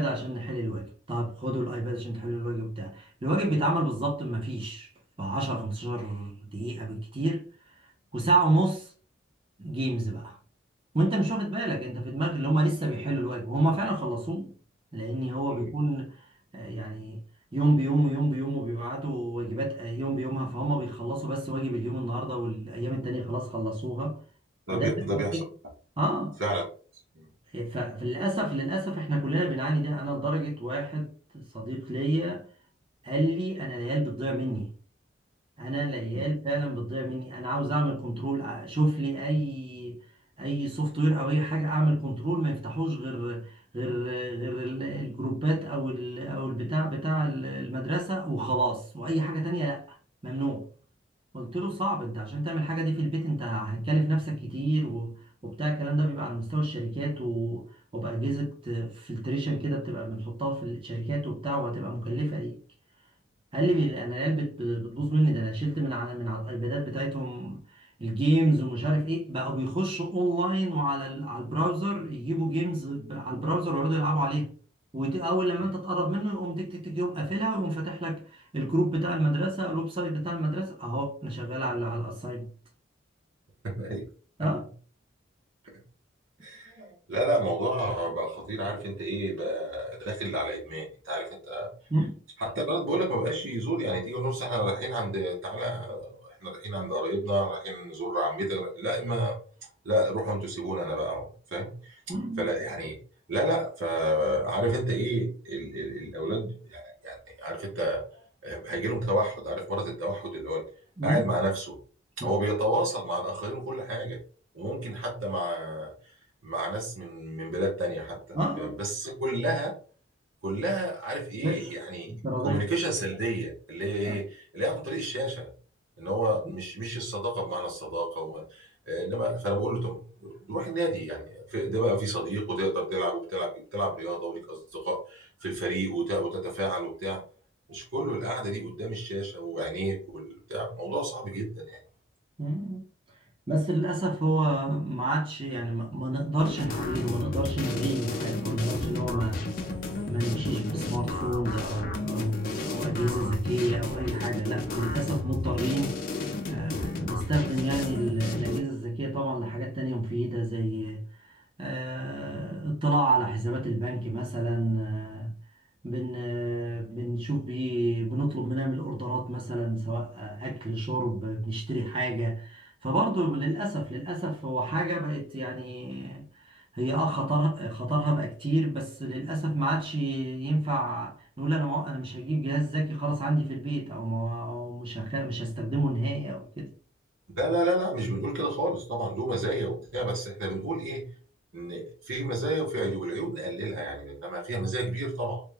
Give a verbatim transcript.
عشان نحل الواجب. طب خدوا الايباد عشان تحلوا الواجب بتاعي. الواجب بيتعمل بالظبط مفيش في عشرة خمستاشر دقيقة بالكتير، وساعة ونص جيمز بقى، وانت مش واخد بالك، انت في دماغك اللي هما لسه بيحلوا الواجب، وهما فعلا خلصوه، لان هو بيكون يعني يوم بيوم ويوم بيوم وبيبعتوا واجبات يوم بيومها، فهم بيخلصوا بس واجب اليوم النهارده والايام التانية خلاص خلصوها. ده فده بي- ده بيحصل اه فعلا. فللاسف للاسف احنا كلنا بنعاني ده. انا لدرجه واحد صديق ليا قال لي انا العيال بتضيع مني، انا العيال فعلا بتضيع مني، انا عاوز اعمل كنترول، اشوف لي اي اي سوفت وير او اي حاجه اعمل كنترول ما يفتحوش غير غير غير ال- الجروبات او ال- او البتاع بتاع المدرسه وخلاص، واي حاجه تانية لا، ممنوع. قلت له صعب، انت عشان تعمل حاجه دي في البيت انت هتكلف نفسك كتير و- وبتاع. الكلام ده بيبقى على مستوى الشركات و... وبأجهزة فلتريشن كده بتبقى بنحطها في الشركات وبتاع، وهتبقى مكلفة ليك. قال لي بي- انا العيال بت- بتبوظ مني، ده انا شلت من على من على الايبادات بتاعتهم الجيمز ومش عارف ايه، بقوا بيخشوا اونلاين وعلى ال- على البراوزر يجيبوا جيمز ب- على البراوزر ويقعدوا يلعبوا عليها، واول لما انت تقرب منه يقوم تك تك تك يقوم قافلها ويقوم فاتح لك الجروب بتاع المدرسه، الويب سايت بتاع المدرسه، اهو انا شغال على على الاساينمنت. ايوه. اه لا لا، الموضوع بقى خطير. عارف انت ايه بقى داخل على ادمان؟ انت عارف انت، مم. حتى البلد بقول لك ما بقاش يزور، يعني تيجي نص احنا رايحين عند، تعالى احنا رايحين عند قرايبنا، رايحين نزور عمتك، لا ما لا روحوا انتوا سيبونا انا بقى، فاهم؟ مم. فلا يعني لا لا، فعارف انت ايه ال ال الاولاد يعني، يعني عارف انت هيجي لهم توحد. عارف مرض التوحد اللي هو قاعد مم. مع نفسه، هو مم. بيتواصل مع الاخرين وكل حاجه، وممكن حتى مع مع ناس من من بلاد تانية حتى، اه بس كلها كلها عارف ايه مش يعني افتراضيه. كوميونيكيشن سلبيه، اللي هي ايه، اللي هي عن طريق الشاشه، ان هو مش مش الصداقه بمعنى الصداقه و... آه، انما فانا بقول له روح النادي، يعني في ده بقى في صديق وتقدر تلعب وبتلعب بتلعب رياضه وليك اصدقاء في الفريق وت- وتتفاعل وبتاع، مش كله القعده دي قدام الشاشه وعينيك والبتاع، موضوع صعب جدا يعني. مم. بس للأسف هو ما عادش يعني ما, ما نقدرش نحله، ما نقدرش نلغيه، يعني ما نقدرش إن هو ما, ما نمشيش بسمارت فونز أو أو أو أجهزة ذكية أو أي حاجة، لا للأسف مضطرين آه، نستخدم يعني ال- الأجهزة الذكية طبعا لحاجات تانية مفيدة، زي آه، اطلاع على حسابات البنك مثلا، آه، بن آه، بنشوف بيه، بنطلب بنعمل اوردرات مثلا، سواء اكل شرب بنشتري حاجة. فبرضه للأسف للأسف هو حاجة بقت يعني، هي اه خطرها خطرها بقى كتير، بس للأسف ما عادش ينفع نقول انا مو- انا مش هجيب جهاز ذكي خلاص عندي في البيت، او ما- أو مش هخ- مش هستخدمه نهائي او كده. لا لا لا لا، مش بنقول كده خالص، طبعا له مزايا وبتاع، بس احنا بنقول ايه، ان في مزايا وفي عيوب، العيوب نقللها يعني، انما فيها مزايا كبير طبعا.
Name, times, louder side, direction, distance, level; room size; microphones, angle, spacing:
voice 1, 0.0-4.9 5.2-7.4 8.1-8.9 9.6-10.4 10.9-14.5 14.9-16.2 16.5-17.2 17.5-24.2 24.7-25.5 26.0-26.4 27.5-31.1 31.3-32.4 33.0-34.7 35.6-40.0 40.4-49.8 50.2-50.7 51.3-55.2 55.4-57.7 57.9-62.6 63.5-74.5 74.9-82.5 84.4-84.7 91.9-92.1 102.1-102.5 111.0-111.2 112.2-112.4 118.3-118.7 121.4-121.7 122.1-122.6 124.0-124.2 126.4-126.5 142.4-142.9 143.5-149.5 150.1-165.3 165.8-186.7, right 1 dB, 25° right, 0.7 m, -29 dB
voice 2, 24.7-25.4 26.4-26.6 27.1-27.3 36.1-36.3 63.7-63.8 83.6-84.1 86.4-91.7 92.4-99.4 99.8-102.0 102.4-103.0 103.3-108.0 108.4-110.6 111.0-111.8 112.2-114.2 114.5-115.9 116.4-119.8 120.4-122.1 122.4-124.3 124.5-125.5 126.0-137.2 137.7-141.8 187.4-191.0 191.5-195.4, right 1 dB, 85° right, 1.0 m, -30 dB
sound 1, 146.4-158.6, left 2 dB, 45° left, 0.5 m, -32 dB
3.4 x 2.1 x 3.4 m
head